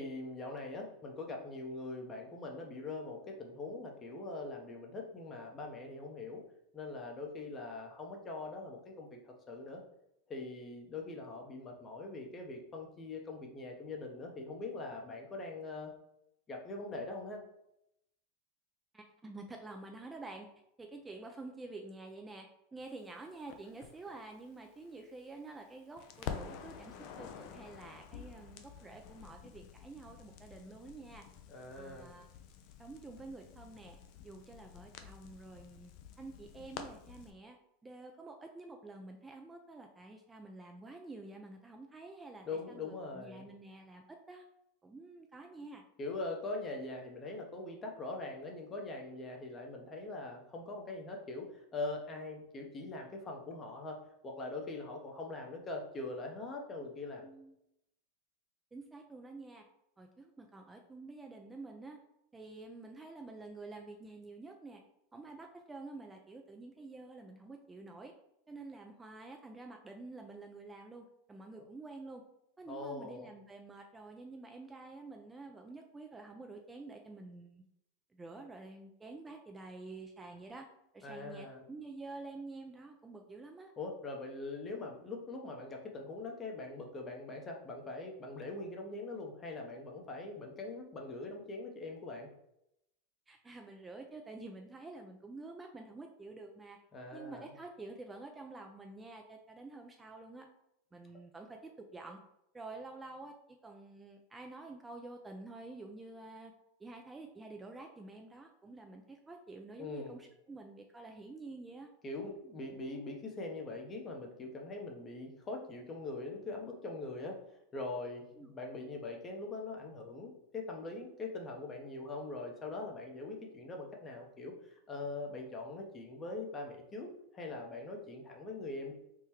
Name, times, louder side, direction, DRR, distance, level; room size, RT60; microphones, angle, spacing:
voice 1, 0.0-6.4 6.7-9.8 10.3-15.9 16.5-17.4 31.5-32.1 42.4-43.5 46.0-57.3 71.6-71.7 72.7-73.3 81.0-81.6 83.8-92.3 96.9-97.5 109.8-110.2 112.0-117.4 117.7-124.5 124.9-128.9, left 2 dB, 25° left, 1 dB, 0.7 m, -42 dB
voice 2, 18.9-20.5 20.8-31.3 31.7-32.3 32.8-34.0 34.2-35.9 36.2-37.6 37.8-44.5 44.8-45.8 57.2-57.6 58.7-59.6 60.0-62.0 62.3-64.8 65.1-68.1 68.5-72.2 72.6-77.6 78.1-80.7 80.9-83.7 93.3-96.8 97.1-100.5 100.9-102.2 102.5-106.5 106.8-111.9 118.4-118.5, right 3 dB, 15° right, 3 dB, 0.3 m, -49 dB
Crackle, 23.5-25.6 26.0-37.3, left 7 dB, 55° left, 0.4 m, -49 dB
3.6 x 2.1 x 2.9 m, 0.81 s
hypercardioid pair, 100°, 0 cm